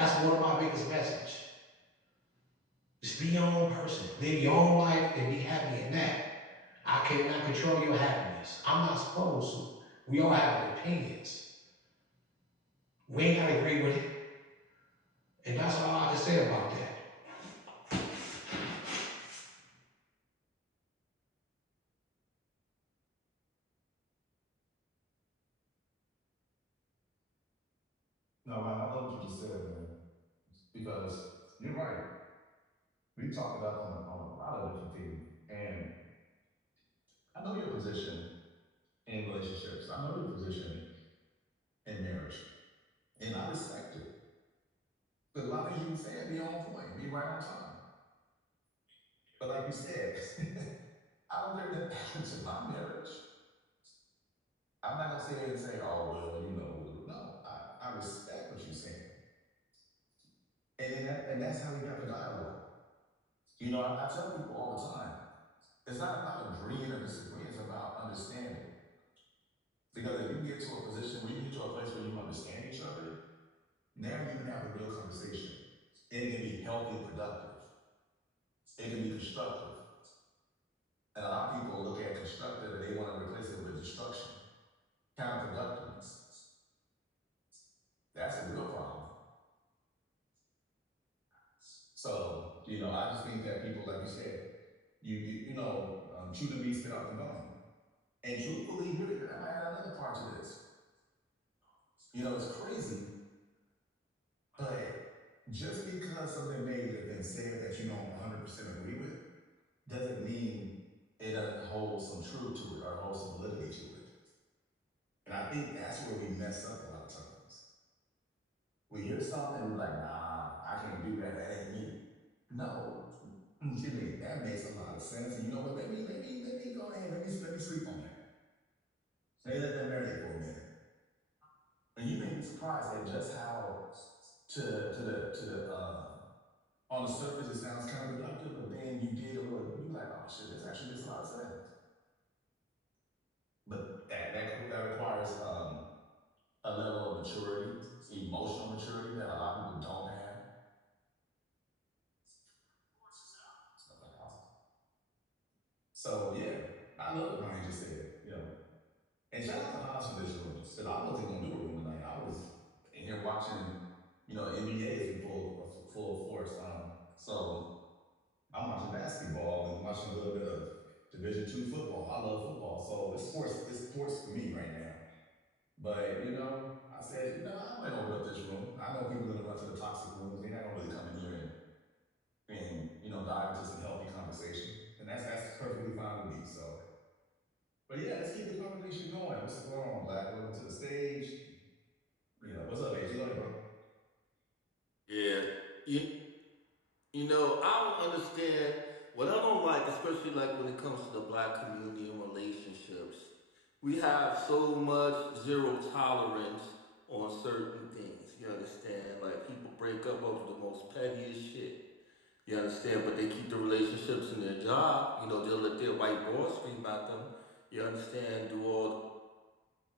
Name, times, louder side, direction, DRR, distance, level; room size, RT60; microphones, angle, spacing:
voice 1, 0.0-1.4 3.0-6.1 6.8-9.6 10.1-11.4 13.1-14.0 15.4-16.9 17.2-17.5 17.9-19.4, left 1 dB, 60° right, -11 dB, 1.4 m, -31 dB
voice 2, 28.4-29.9 30.7-31.2 31.6-32.0 33.2-35.2 35.5-35.9 37.3-38.2 39.1-40.8 41.8-42.4 43.2-44.0 45.3-47.8 49.4-50.7 51.3-53.2 54.8-59.1 60.8-62.6 63.6-65.1 65.9-68.7 69.9-73.2 74.0-75.5 76.1-77.5 78.8-79.7 81.1-84.3 85.2-86.4 88.1-89.1 91.6-94.4 95.0-97.5 98.2-100.5 102.1-103.1 104.5-104.9 105.5-109.2 109.9-110.7 111.2-114.0 115.3-117.6 118.9-121.9 122.5-123.3 123.6-128.2 129.4-130.6 132.0-134.0 134.5-136.2 136.9-141.6 143.7-143.8 144.1-145.8 146.6-150.4 153.0-153.5 153.9-154.3 155.9-156.7 156.9-158.5 159.3-162.5 162.9-163.7 164.3-166.9 167.2-167.6 168.5-170.7 171.1-175.0 175.8-181.5 182.5-186.8 187.9-191.6 192.4-193.6, right 1 dB, 10° right, -12 dB, 1.0 m, -40 dB
voice 3, 195.1-195.5 195.9-196.1 197.1-198.7 199.1-203.3 203.8-206.7 207.1-211.8 212.5-217.3 217.7-218.9, left 1 dB, 80° left, 2 dB, 0.4 m, -34 dB
2.8 x 2.4 x 2.5 m, 1.3 s
head